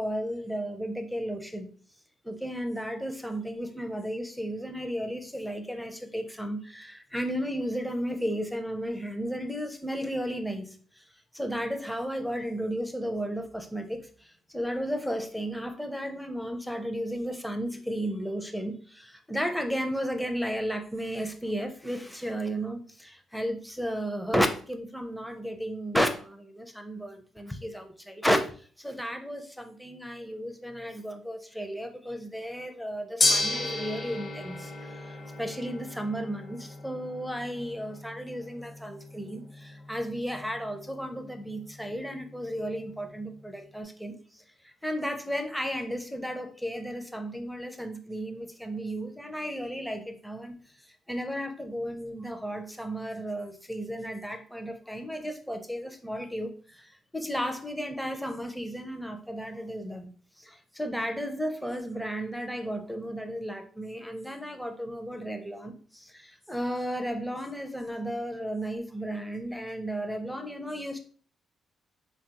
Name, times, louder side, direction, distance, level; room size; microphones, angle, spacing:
voice 1, 0.0-1.7 2.2-11.0 11.3-28.5 28.8-50.6 51.1-60.1 60.4-71.0, equal, ahead, 0.5 m, -33 dB
Gong, 33.2-43.4, left 2 dB, 45° left, 1.1 m, -35 dB
3.3 x 2.3 x 2.8 m
cardioid pair, 70°, 0 cm